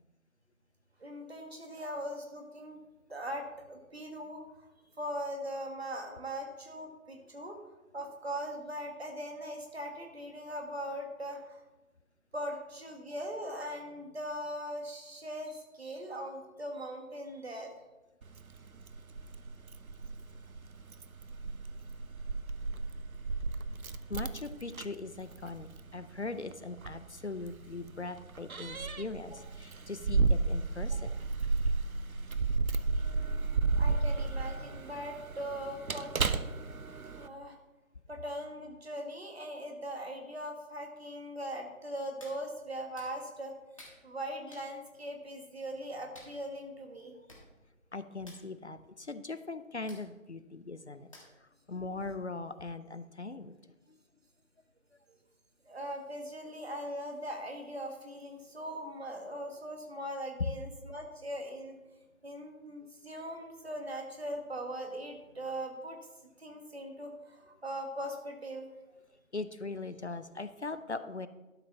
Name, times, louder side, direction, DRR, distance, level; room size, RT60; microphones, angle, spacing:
voice 1, 1.0-2.8 3.1-4.7 5.0-7.6 7.9-11.6 12.3-17.7 29.3-29.4 30.9-31.1 33.0-33.1 33.8-36.4 37.1-37.6 38.1-43.5 44.0-47.1 55.7-61.8 62.2-66.0 66.4-68.7, equal, 45° right, 3 dB, 1.8 m, -40 dB
Keys jangling, 18.2-37.3, right 3 dB, 85° right, 0.7 m, -33 dB
voice 2, 24.1-31.1 47.9-51.1 51.7-53.6 53.9-54.0 69.3-71.3, left 3 dB, 55° left, 12 dB, 0.5 m, -40 dB
Hands, 42.2-42.4 42.9-43.1 43.8-44.0 44.5-44.7 46.1-46.3 47.0-47.1 47.3-47.5 47.7-47.9 48.2-48.4 49.9-50.0 51.1-51.5 51.9-52.0, left 1 dB, 25° left, 1.5 m, -53 dB
12.0 x 5.0 x 5.6 m, 1.1 s
figure-of-eight pair, 165°, 42 cm